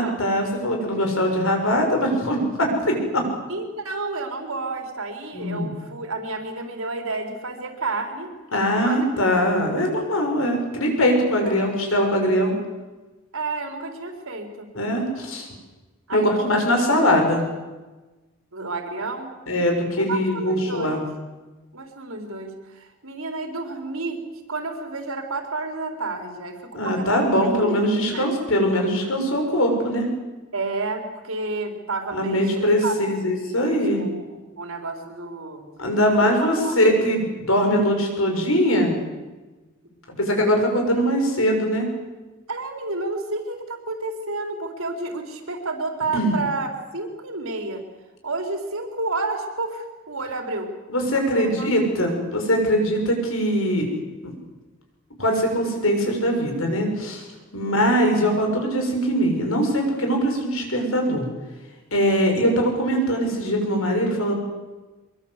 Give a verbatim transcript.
Ah, tá. Você falou que não gostava de rabada, mas foi assim. Então, eu não gosto. Aí, eu fui, a minha amiga me deu a ideia de fazer carne. Ah, tá. É normal, é. Cria peito com agrião, costela com agrião. É, eu nunca tinha feito. É. Eu Aí, gosto mais na salada. no agrião, É, do que ele gosto nos murcho dois. lá. Gosto nos dois. Menina, aí dormi, que quando eu fui ver já era quatro horas da tarde. Aí fui Ah, correndo tá pro bom, pelo menos médico. descanso, pelo menos descansou o corpo, né? É, porque tava A bem mente estressado precisa, isso aí. o negócio do. Ainda mais você que dorme a noite todinha, apesar que agora tá acordando mais cedo, né? É, menina, eu não sei o que que tá acontecendo, porque o, de- o despertador tá pra cinco e meia. Hoje, cinco horas, puf, o olho abriu. Você acredita? Você acredita que pode ser coincidências da vida, né? Mas eu acordo todo dia às cinco e meia. Não sei porque não preciso de despertador. É, eu estava comentando esse dia com meu marido, falando,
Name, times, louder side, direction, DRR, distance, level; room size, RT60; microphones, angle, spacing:
voice 1, 0.0-3.2 5.3-5.7 8.5-12.5 14.7-15.5 16.1-17.5 19.5-21.0 26.7-30.1 32.1-34.0 35.8-38.9 40.1-41.9 46.1-46.4 50.9-53.9 54.2-54.3 55.2-57.2 57.5-61.3 61.9-64.4, equal, 80° left, 3 dB, 6.9 m, -21 dB
voice 2, 3.5-8.3 8.8-9.1 11.4-11.5 13.3-14.7 16.1-17.0 18.5-19.4 20.1-21.0 21.7-24.2 24.5-27.8 28.1-28.3 30.5-33.1 33.4-35.7 36.2-36.3 36.6-36.8 42.5-47.8 48.2-50.7 51.1-51.7 57.6-57.9, right 3 dB, 80° right, 4 dB, 4.2 m, -31 dB
24.5 x 22.5 x 8.3 m, 1.2 s
head